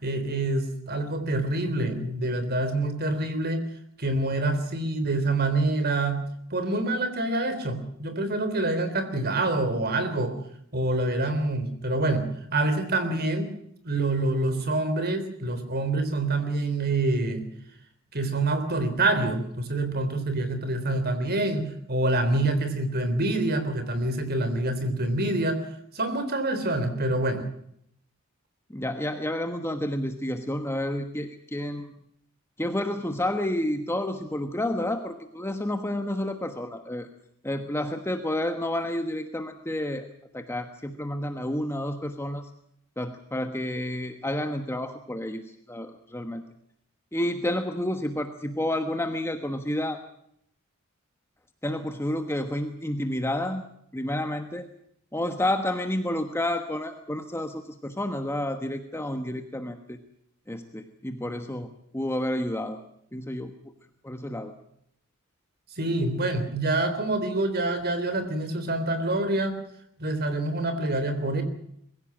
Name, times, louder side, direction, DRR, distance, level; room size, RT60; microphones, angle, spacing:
voice 1, 0.0-3.6 4.0-6.2 6.5-10.4 10.7-13.5 13.8-17.5 18.1-25.6 25.9-27.4 65.8-69.6 70.0-71.4, right 2 dB, 45° right, 9 dB, 3.7 m, -26 dB
voice 2, 28.7-31.9 32.6-37.1 37.4-40.1 40.3-42.5 43.0-46.4 47.1-50.0 51.6-53.6 53.9-54.7 55.1-60.0 60.5-61.7 61.9-62.8 63.1-63.5 64.0-64.5, left 1 dB, 10° left, 6 dB, 1.2 m, -30 dB
23.0 x 15.5 x 8.8 m, 0.72 s
head